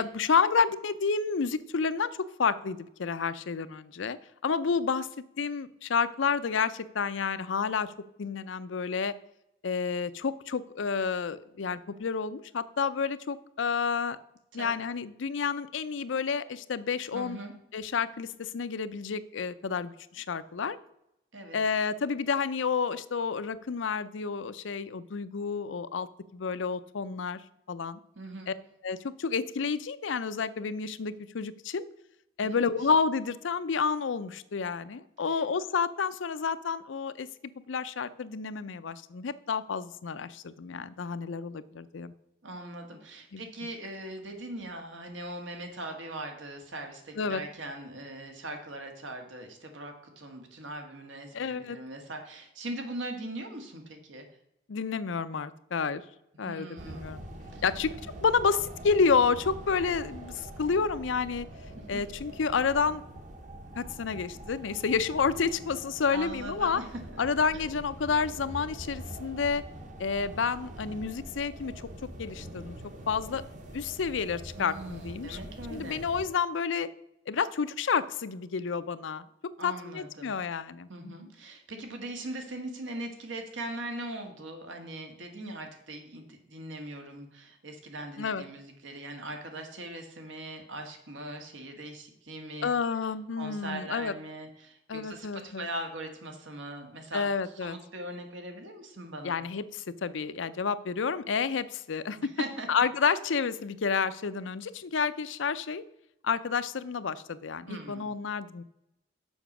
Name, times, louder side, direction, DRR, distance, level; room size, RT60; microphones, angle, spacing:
voice 1, 0.0-2.1 2.4-4.2 4.4-5.1 5.4-7.9 8.2-9.1 9.6-14.2 14.5-17.4 17.7-20.8 21.5-26.1 26.3-27.4 27.7-28.0 28.5-28.6 28.8-31.8 32.4-37.3 37.7-42.1 43.3-43.4 47.2-47.4 51.3-51.8 54.7-56.0 56.4-57.3 57.6-57.9 58.2-61.5 61.9-63.0 63.8-66.8 67.2-69.6 70.0-71.9 72.2-72.8 73.1-73.4 73.7-75.4 75.7-76.9 77.3-79.2 79.6-81.3 88.2-88.4 92.6-94.1 94.9-95.7 97.1-97.7 99.2-99.6 100.0-102.3 102.7-105.8 106.2-108.6, left 5 dB, 85° left, 14 dB, 0.5 m, -30 dB
voice 2, 17.1-17.5 21.3-21.6 28.1-28.5 32.4-32.9 35.3-35.4 42.4-54.2 56.3-57.1 57.5-57.6 61.9-62.0 66.1-66.9 67.1-67.2 67.5-67.6 74.5-76.0 79.6-80.3 80.9-92.7 93.4-99.4 102.2-102.7 107.7-108.1, right 1 dB, 85° right, 4 dB, 1.7 m, -40 dB
sound 1, 56.8-76.3, right 1 dB, 40° right, 1.0 m, -44 dB
7.1 x 5.7 x 6.0 m, 0.81 s
head